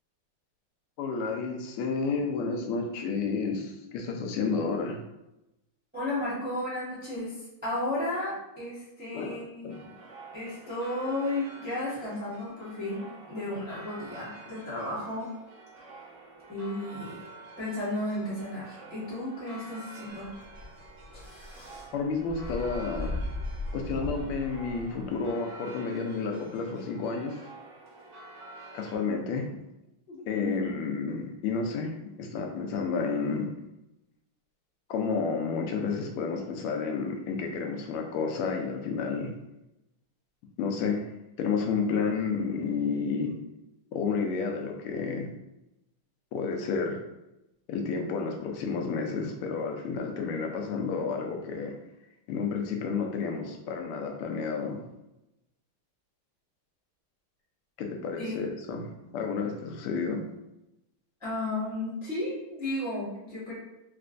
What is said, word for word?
Hola, Ilse, buenas noches. ¿Qué estás haciendo ahora? Hola Marco, buenas noches. Ahora, este, estoy ya descansando por fin de un largo día de trabajo y pensando en qué cenar. ¿Y tú qué estás haciendo? Ahora mismo estaba cuestionándome mi futuro a corto, mediano y largo plazo a cinco años, casualmente. Em, y no sé, estaba pensando en cómo muchas veces podemos pensar en, en que queremos una cosa y al final, no sé, tenemos un plan y, o una idea de lo que puede ser el tiempo en los próximos meses, pero al final termina pasando algo que en un principio no teníamos para nada planeado. ¿Qué te parece Sí, eso? ¿Alguna vez te ha sucedido? am, sí, digo, yo creo.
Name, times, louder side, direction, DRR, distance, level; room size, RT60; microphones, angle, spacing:
voice 1, 1.0-5.0 9.1-9.8 21.9-23.2 23.7-27.4 28.7-29.5 30.3-33.5 34.9-39.3 40.6-41.1 41.4-43.3 43.9-45.3 46.3-47.0 47.7-51.7 52.3-54.8 57.8-58.9 59.1-60.2, left 5 dB, 85° left, 3 dB, 1.5 m, -31 dB
voice 2, 5.9-9.9 10.3-15.3 16.5-17.2 17.6-20.3 21.1-21.2 30.1-30.8 58.2-58.4 61.2-63.5, left 1 dB, 10° right, -9 dB, 0.4 m, -34 dB
FX - campanada gorda, 9.7-29.0, right 2 dB, 90° right, 1.8 m, -48 dB
sound 1, 20.2-25.3, left 2 dB, 50° left, 0.4 m, -38 dB
4.2 x 2.2 x 2.4 m, 0.91 s
omnidirectional pair, 2.4 m